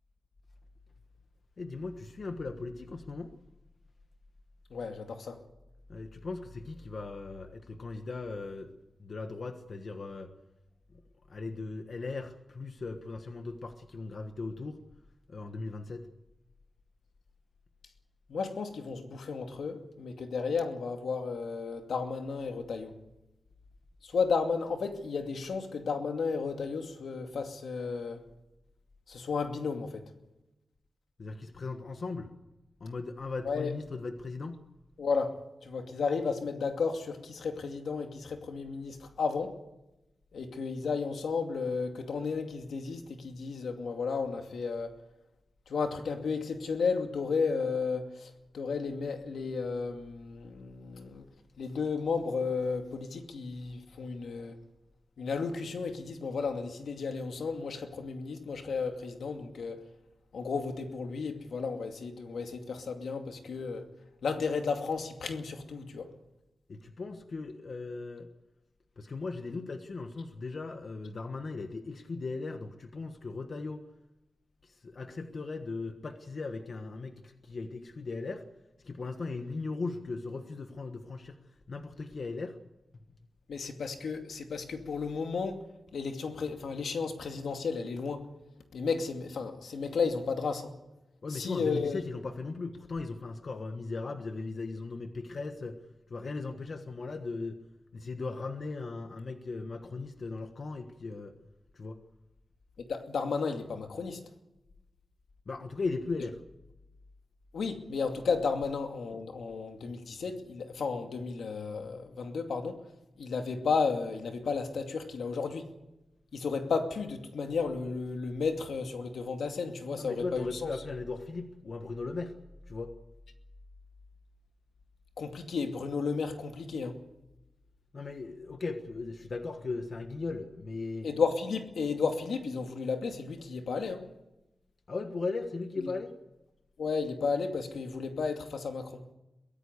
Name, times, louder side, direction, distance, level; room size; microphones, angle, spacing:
voice 1, 1.6-3.3 5.9-10.3 10.9-11.0 11.3-14.8 15.3-16.0 31.2-32.3 32.8-34.6 66.7-68.3 69.0-73.8 74.6-78.4 78.8-81.4 81.7-82.6 91.2-95.7 96.1-97.6 97.9-101.3 101.7-102.0 105.5-106.4 119.9-122.4 122.7-122.9 127.9-131.1 134.9-136.1, left 3 dB, 45° left, 1.4 m, -38 dB
voice 2, 4.7-5.4 18.3-22.9 24.1-28.2 29.1-30.0 33.4-33.7 35.0-39.5 40.3-45.0 45.7-51.2 51.6-54.6 55.2-59.8 60.3-63.9 64.2-66.1 83.5-85.6 85.9-88.3 88.7-90.7 91.3-92.0 102.9-104.2 107.5-112.8 113.2-115.7 116.3-120.7 125.2-127.0 131.0-134.0 136.8-139.0, left 5 dB, 80° left, 2.5 m, -33 dB
23.0 x 16.5 x 8.3 m
wide cardioid pair, 170°, 0 cm